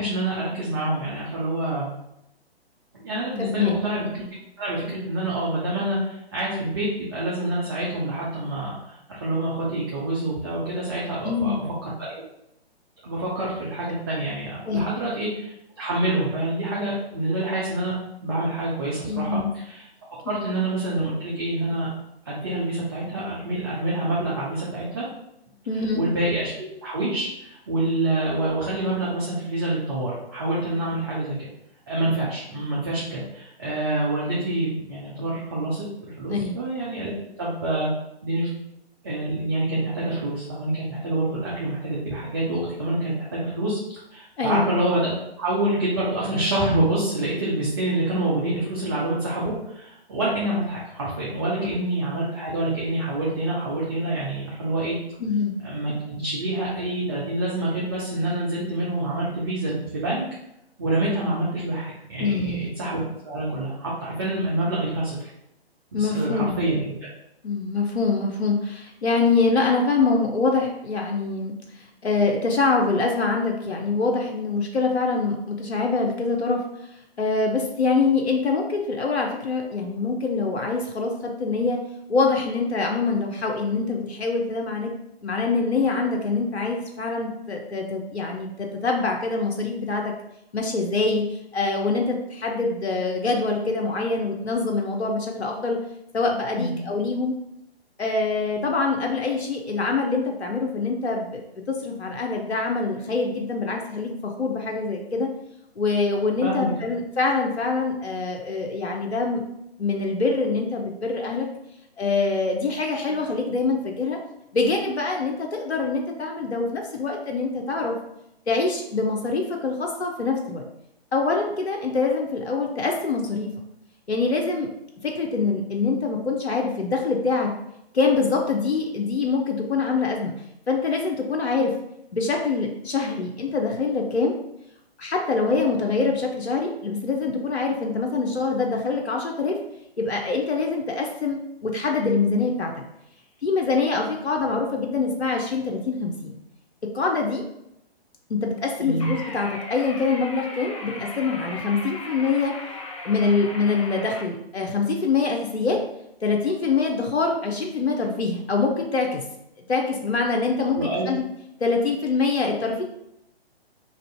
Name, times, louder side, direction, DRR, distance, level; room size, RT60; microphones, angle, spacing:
voice 1, 0.0-1.9 3.0-8.8 9.1-12.2 13.0-17.9 18.2-19.9 20.2-21.9 22.3-25.1 25.9-31.4 31.9-37.1 37.4-37.9 38.2-38.5 39.0-43.8 44.1-45.1 45.4-54.9 55.6-60.3 60.8-65.2 65.9-67.0 96.5-96.7 106.4-106.7 148.8-149.1 160.7-161.1, right 1 dB, 25° right, -6 dB, 0.5 m, -27 dB
voice 2, 3.4-3.8 11.2-11.6 14.7-14.9 19.1-19.5 20.3-20.4 25.7-26.0 36.3-36.6 44.4-44.7 51.6-51.8 55.2-55.6 62.2-62.7 65.9-66.7 67.4-76.6 77.2-81.8 82.1-84.9 85.2-90.1 90.5-95.8 96.1-97.3 98.0-105.3 105.8-109.4 109.8-111.5 112.0-114.2 114.5-118.0 118.5-120.6 121.1-123.5 124.1-124.7 125.0-127.5 127.9-130.3 130.7-131.7 132.1-134.3 135.0-139.6 140.0-142.7 143.4-146.3 146.9-147.4 148.3-152.5 153.0-155.8 156.2-159.2 159.7-161.2 161.6-162.8, left 4 dB, 85° left, 1 dB, 0.6 m, -24 dB
sound 1, 149.0-154.2, left 2 dB, 35° left, 0.4 m, -37 dB
2.7 x 2.5 x 3.3 m, 0.83 s
figure-of-eight pair, 130°, 32 cm